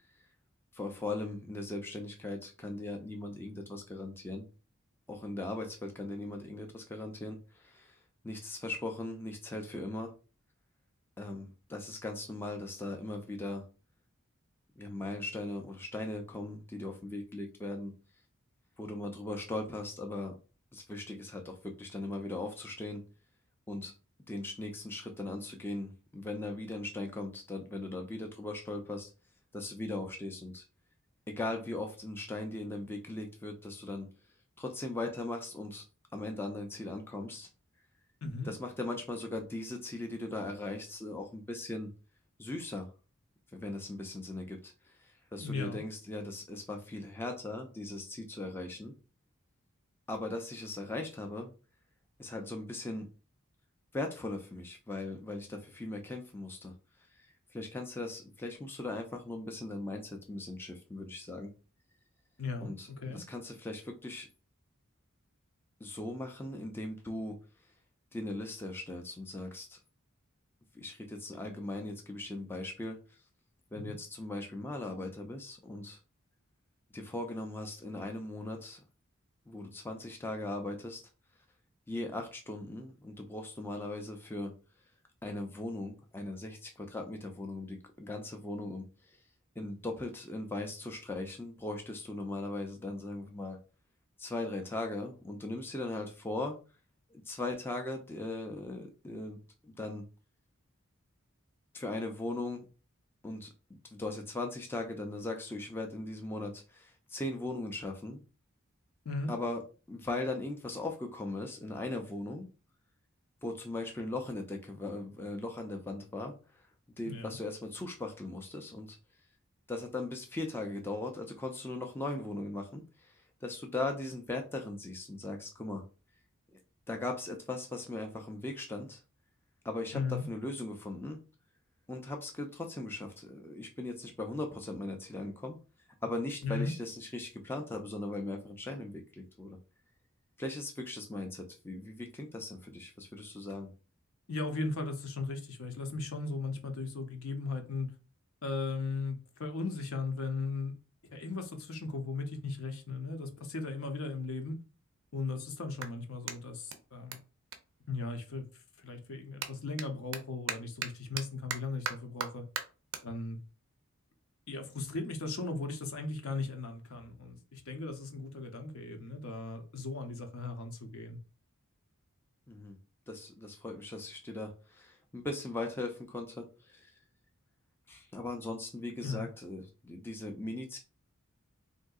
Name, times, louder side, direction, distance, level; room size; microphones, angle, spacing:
voice 1, 0.7-4.5 5.1-8.0 8.2-10.1 11.2-13.7 14.8-17.9 18.8-20.4 20.7-23.0 23.7-23.9 24.3-29.1 29.5-30.6 31.3-34.1 34.6-35.8 36.1-37.5 38.5-41.9 42.4-42.9 43.5-48.9 50.1-51.5 52.2-53.1 53.9-56.7 57.1-61.5 62.6-64.3 65.8-67.4 68.1-69.8 70.7-73.2 73.7-76.0 76.9-78.8 79.5-81.0 81.9-84.5 85.2-89.2 89.6-93.6 94.2-96.6 97.1-100.0 101.7-102.7 103.2-108.2 109.3-109.6 109.9-112.5 113.4-116.6 117.0-119.0 119.7-125.8 126.9-129.0 129.6-131.2 131.9-135.6 136.0-139.6 140.4-143.7 172.5-172.8 173.1-176.9 177.9-180.8, left 2 dB, 10° left, 0.4 m, -39 dB
voice 2, 38.2-38.5 45.4-45.8 62.4-63.3 73.8-74.0 109.0-109.3 117.1-117.4 129.9-130.2 136.4-136.7 144.3-147.9 148.4-150.7 151.1-154.6 155.1-157.2 157.9-158.4 158.8-162.4 163.0-163.4 164.5-171.2 179.0-179.3, left 3 dB, 75° left, 0.7 m, -37 dB
Clapping, 154.8-158.5 158.8-165.4, right 6 dB, 60° right, 0.4 m, -43 dB
3.6 x 2.7 x 2.3 m
head